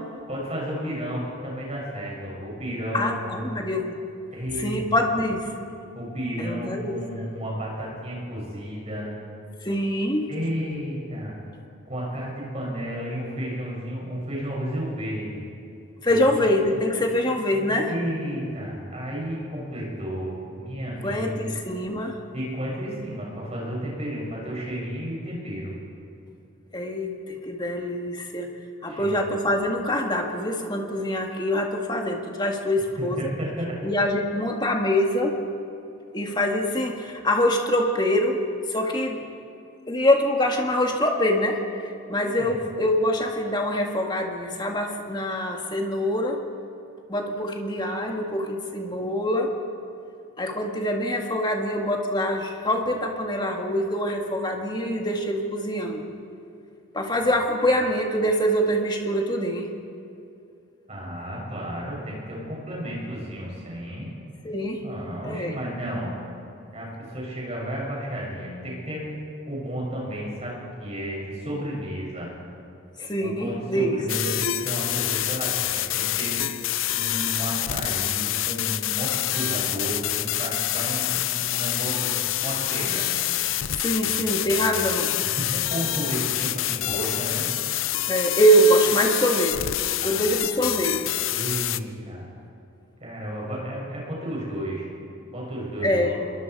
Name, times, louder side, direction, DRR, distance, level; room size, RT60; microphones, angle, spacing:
voice 1, 0.3-3.5 4.3-4.9 5.9-9.1 10.3-11.3 11.9-15.4 16.3-16.4 17.9-21.5 22.3-25.7 28.9-29.2 33.2-33.7 42.2-42.5 60.9-64.1 64.8-66.1 66.7-69.0 69.5-72.3 73.2-76.4 76.9-83.1 84.0-84.8 85.5-87.5 90.0-90.8 91.3-92.2 93.0-94.9 95.2-96.3, equal, 30° right, -4 dB, 7.5 m, -32 dB
voice 2, 2.9-4.0 4.6-5.6 6.4-7.0 9.6-10.3 16.0-18.0 21.0-22.2 26.7-28.5 28.8-33.3 33.8-35.4 36.1-38.4 38.7-39.2 39.9-46.4 47.1-49.5 50.4-56.1 56.9-59.7 64.4-64.8 65.2-65.6 73.0-74.0 83.7-85.2 88.1-89.7 90.0-91.1 95.8-96.1, equal, 20° left, 2 dB, 2.0 m, -24 dB
sound 1, 74.1-91.8, left 13 dB, 70° left, 0.6 m, -27 dB
26.5 x 22.5 x 4.9 m, 2.6 s
head